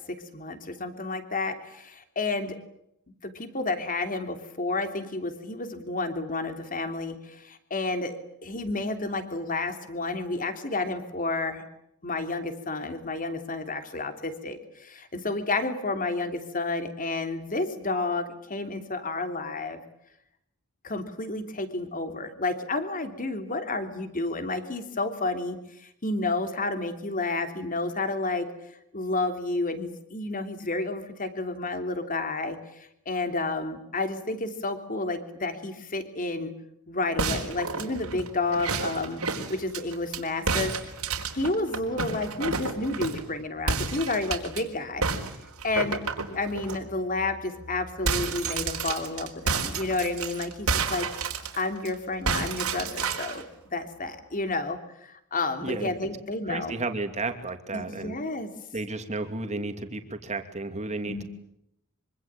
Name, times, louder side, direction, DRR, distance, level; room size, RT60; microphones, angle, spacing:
voice 1, 0.0-2.6 3.1-11.6 12.0-19.8 20.8-28.5 28.9-36.5 36.9-39.2 39.5-40.7 41.3-45.0 45.6-46.0 46.3-51.1 51.6-53.4 53.7-56.7 57.7-58.5 61.1-61.2, left 2 dB, 40° left, 8 dB, 3.1 m, -31 dB
sound 1, 37.2-40.2 40.5-43.3 43.7-44.6 45.0-46.8 47.2-47.3 47.6-51.9 52.3-53.4, right 4 dB, 80° right, 4.3 m, -30 dB
voice 2, 55.6-55.9 56.5-58.2 58.7-61.2, right 2 dB, 30° right, 7 dB, 2.8 m, -32 dB
25.5 x 25.0 x 8.9 m, 0.78 s
head